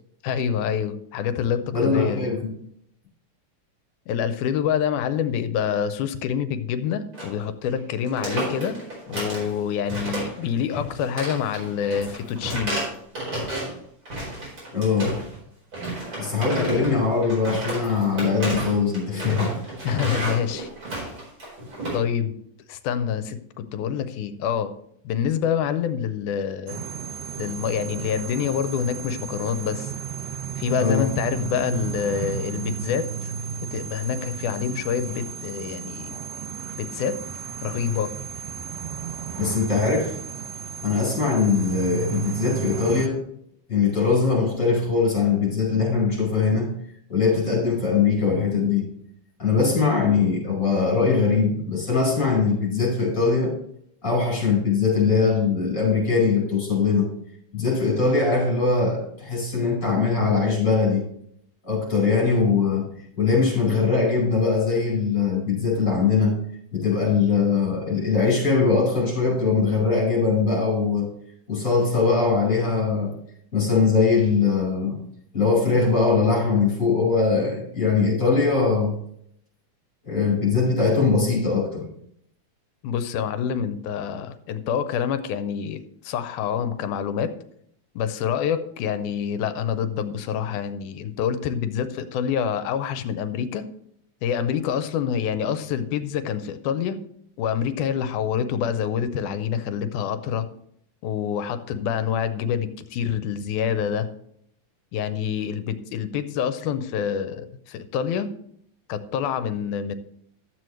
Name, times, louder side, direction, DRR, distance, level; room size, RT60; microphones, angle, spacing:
voice 1, 0.2-2.3 4.1-8.8 9.1-12.8 19.8-20.7 21.9-22.4 22.7-24.7 25.0-26.8 27.4-29.9 30.6-33.3 33.7-36.2 36.8-37.1 37.6-38.1 82.8-85.8 86.0-87.3 88.0-93.7 94.2-97.0 97.4-100.5 101.0-104.1 104.9-108.3 108.9-110.0, left 8 dB, 90° left, 10 dB, 2.1 m, -26 dB
voice 2, 1.7-2.4 14.7-15.1 16.2-19.5 30.8-31.1 39.4-40.2 40.8-43.2 43.7-46.7 47.1-48.9 49.4-53.6 54.0-57.1 57.5-61.1 61.6-62.9 63.2-66.4 66.7-71.1 71.5-73.1 73.5-75.0 75.3-78.9 80.0-81.9, left 4 dB, 25° left, -3 dB, 5.1 m, -21 dB
sound 1, 7.1-7.4 7.7-7.8 8.1-9.5 9.9-10.5 10.7-13.7 14.1-15.4 15.7-22.0, right 1 dB, 40° right, 5.3 m, -31 dB
sound 2, 26.7-43.1, right 7 dB, 85° right, 1.5 m, -33 dB
12.5 x 7.8 x 3.1 m, 0.69 s
omnidirectional pair, 3.5 m